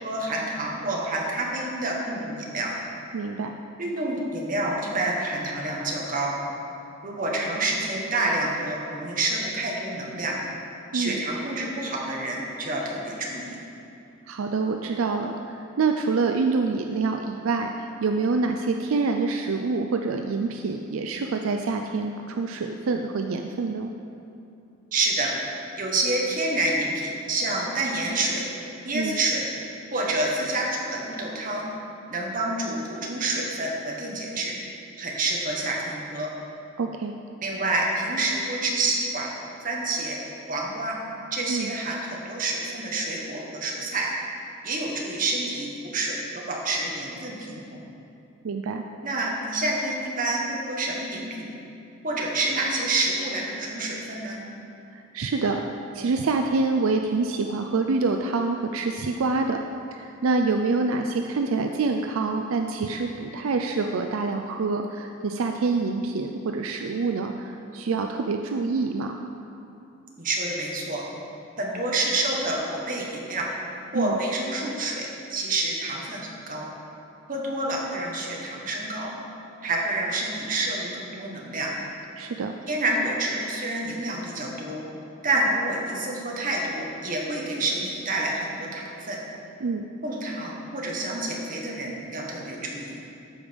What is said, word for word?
和含糖或含咖啡因的运动饮料。明白。运动饮料一般含糖量较高，如果长时间大量喝，容易摄入太多能量，血嗯，糖控制不好的人就要特别注意。好的，我知道了。那除了运动饮料以外，有没有哪些天然的食物或者饮品也适合在夏天补充水分和盐分呢？是的，有些天然饮品，像淡盐水、椰子嗯，水或者自家煮的绿豆汤，能帮助补充水分和电解质，很适合夏天喝。OK，另外，平时多吃西瓜、番茄、黄瓜这些嗯，含很多水分的水果和蔬菜，也有助于身体补水和保持盐分平衡。明白。那你夏天一般会喝什么饮品，或者吃哪些食物来补充水分呢？是的，其实夏天我也挺喜欢喝绿豆汤和吃西瓜的。那有没有哪些看起来健康，但其实不太适合大量喝的夏天饮品或者食物呢？需要特别注意吗？你说的没错，很多市售的果味饮料或嗯，维生素水其实糖分很高，喝多了会让血糖升高，还会让身体摄入更多能量。是的，天然果汁虽然营养比较多，但如果一次喝太多，也会给身体带来很多糖分。嗯。控糖或者想减肥的人要特别注意。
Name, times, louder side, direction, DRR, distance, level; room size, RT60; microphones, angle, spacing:
voice 1, 0.0-2.7 3.8-6.3 7.0-10.3 10.9-13.6 24.9-25.3 25.8-28.4 28.8-29.4 29.9-31.7 32.1-34.5 35.0-36.3 37.4-39.3 39.6-40.2 40.5-41.0 41.3-44.1 44.6-47.9 49.0-51.5 52.0-54.4 70.2-71.0 71.6-73.5 73.9-76.7 77.3-79.1 79.6-81.7 82.7-84.8 85.2-89.2 90.0-93.0, right 2 dB, 40° right, -2 dB, 1.4 m, -28 dB
voice 2, 3.1-3.6 10.9-11.2 14.3-17.7 18.0-23.9 28.9-29.2 36.8-37.1 41.5-41.7 48.4-48.8 54.9-55.6 55.9-59.6 59.9-69.2 73.9-74.2 82.1-82.5 89.6-89.9, right 4 dB, 75° right, 5 dB, 0.4 m, -26 dB
13.0 x 5.0 x 5.3 m, 2.7 s
head